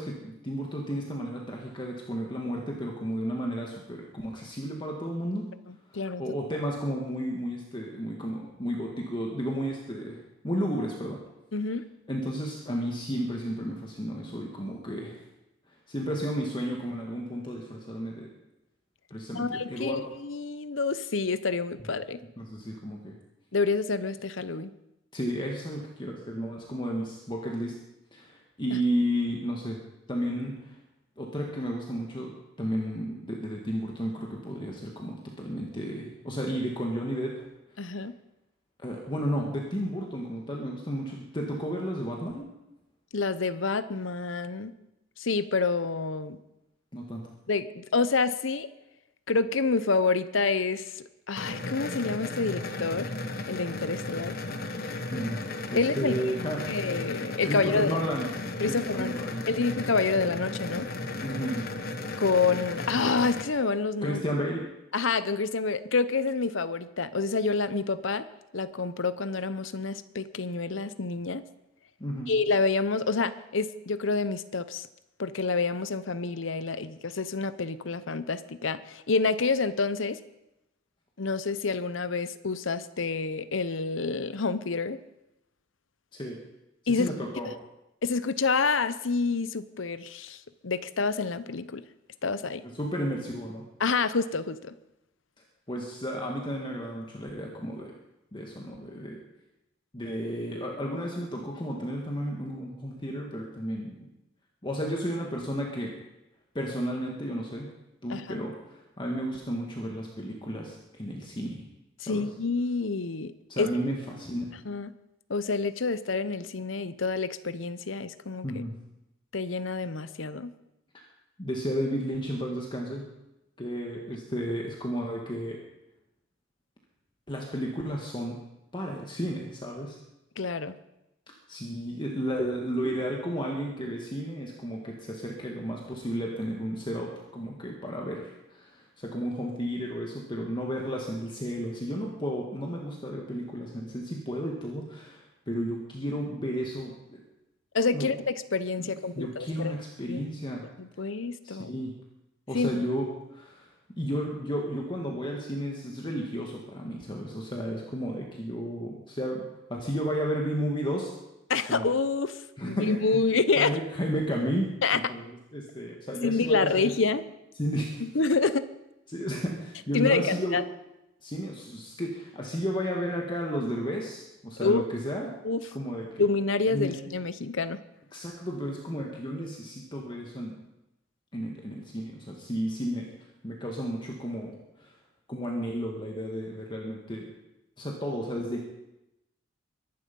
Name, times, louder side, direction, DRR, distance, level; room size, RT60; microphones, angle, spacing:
voice 1, 0.0-5.5 5.9-10.2 10.4-11.2 12.1-15.2 15.9-18.3 19.1-20.0 22.4-23.1 25.1-27.7 28.1-29.8 30.1-30.8 31.2-32.3 32.6-37.5 37.8-38.0 38.8-42.5 46.9-47.2 55.1-55.4 55.7-56.7 57.4-58.3 58.6-59.5 61.2-61.7 64.0-64.6 72.0-72.3 86.1-86.4 86.8-87.5 92.7-93.6 95.7-97.9 98.3-99.2 99.9-104.1 104.6-105.9 106.5-107.7 108.0-111.6 112.1-112.2 113.5-114.5 118.4-118.8 121.4-123.1 123.6-125.6 127.3-128.4 128.7-130.0 131.5-147.2 147.9-148.1 148.8-148.9 149.2-150.6 151.4-151.9 152.5-153.0 153.3-161.1 161.7-161.9 162.6-163.2 163.6-167.1 167.6-167.9 169.1-170.6 171.2-175.3 175.7-176.1 176.7-176.9 178.1-180.6 181.3-183.1 183.4-184.5 184.8-184.9 185.3-187.2 187.8-188.6, equal, 25° left, 0 dB, 1.9 m, -33 dB
voice 2, 5.7-6.2 11.5-11.8 19.3-22.2 23.5-24.7 28.7-28.8 37.8-38.1 43.1-44.7 45.2-46.4 47.5-48.7 49.3-53.1 53.5-54.3 55.7-56.2 56.7-58.0 58.6-59.1 59.5-60.9 62.2-64.2 64.9-68.2 68.5-71.4 72.3-74.9 75.2-80.2 81.2-85.0 86.9-87.1 87.4-87.5 88.0-90.4 90.6-91.8 92.2-92.6 93.8-94.7 108.1-108.4 112.0-113.7 114.6-114.9 115.3-118.6 119.3-120.5 130.4-130.8 147.7-149.7 150.1-150.2 150.8-151.7 152.5-152.8 161.5-162.4 162.7-163.7 164.8-165.0 166.2-167.3 168.0-168.6 169.9-170.6 174.6-174.8 175.4-175.6 176.2-177.8, left 4 dB, 75° left, 14 dB, 0.8 m, -28 dB
sound 1, 51.4-63.4, left 2 dB, 50° left, 1.4 m, -35 dB
23.0 x 11.5 x 5.4 m, 0.92 s
head